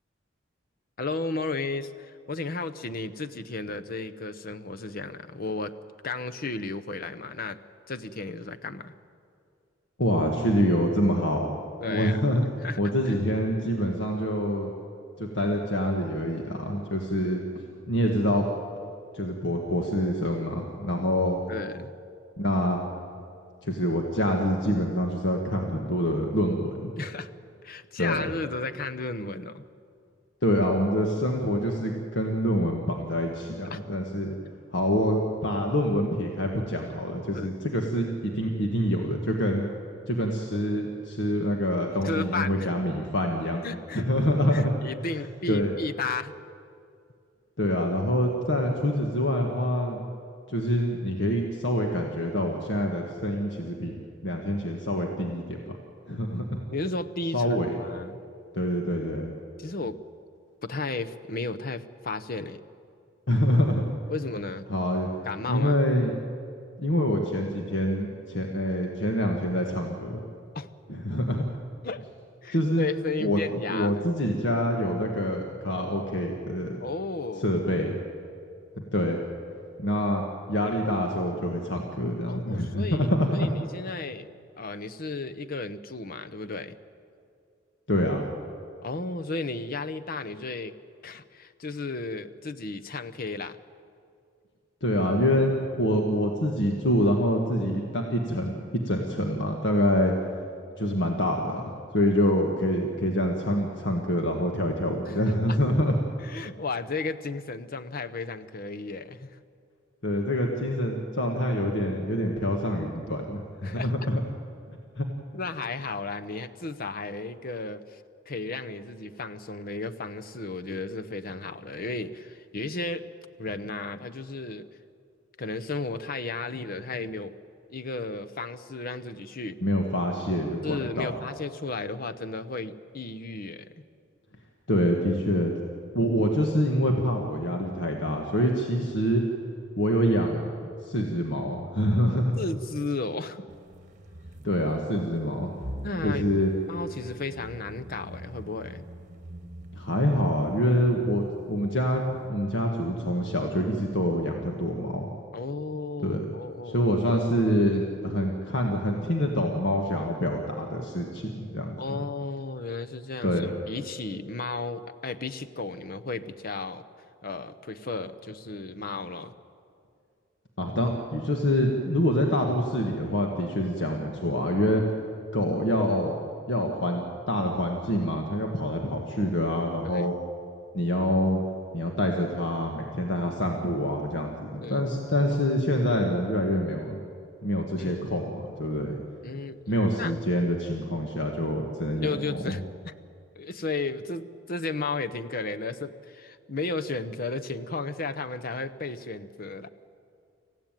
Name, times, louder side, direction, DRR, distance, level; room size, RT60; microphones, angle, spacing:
voice 1, 1.0-5.8 6.0-7.6 7.9-8.9 11.8-12.2 12.6-12.8 21.5-21.9 27.0-27.3 27.6-29.6 33.7-33.8 37.3-37.5 42.0-42.7 43.6-44.0 44.5-46.3 56.7-58.2 59.6-60.0 60.6-62.6 64.1-64.7 65.2-65.8 70.5-70.7 71.8-72.0 72.4-74.0 76.8-77.5 82.3-84.3 84.6-86.8 88.8-90.7 91.0-93.6 105.1-105.2 106.2-109.4 113.6-113.9 115.3-118.0 118.3-123.1 123.4-124.7 125.4-127.3 127.7-129.6 130.6-133.8 142.3-143.5 145.8-146.4 146.7-148.9 155.3-156.9 161.8-166.8 167.2-169.3 179.8-180.1 184.6-184.9 187.8-188.3 189.2-189.6 190.0-190.1 192.0-192.9 193.3-199.7, left 3 dB, 50° left, 10 dB, 0.9 m, -34 dB
voice 2, 10.0-11.6 11.9-12.4 12.8-14.7 15.2-17.4 17.9-18.5 19.1-21.4 22.4-22.8 23.6-26.9 28.0-28.3 30.4-34.4 34.7-39.7 40.1-43.6 43.9-44.7 45.5-45.7 47.6-50.1 50.5-55.8 56.1-56.6 57.3-57.8 58.5-59.3 63.3-63.8 64.7-65.1 65.5-66.1 66.8-70.2 70.9-71.4 72.5-72.9 73.2-76.8 77.4-78.0 78.8-79.2 79.8-80.2 80.5-83.5 87.9-88.2 94.8-95.5 95.8-100.1 100.8-106.0 110.0-114.2 115.0-115.1 129.6-131.1 134.7-135.5 135.9-139.2 139.8-142.4 144.4-145.5 146.0-146.5 149.7-152.0 152.3-155.1 156.0-156.3 156.7-162.0 163.2-163.5 170.6-174.8 175.3-176.1 176.5-180.1 180.7-181.4 181.7-187.0 187.4-189.0 189.7-192.6, equal, 70° left, 2 dB, 1.8 m, -26 dB
sound 1, 143.5-152.3, equal, 40° right, 1.6 m, -44 dB
26.0 x 15.5 x 9.1 m, 2.4 s
head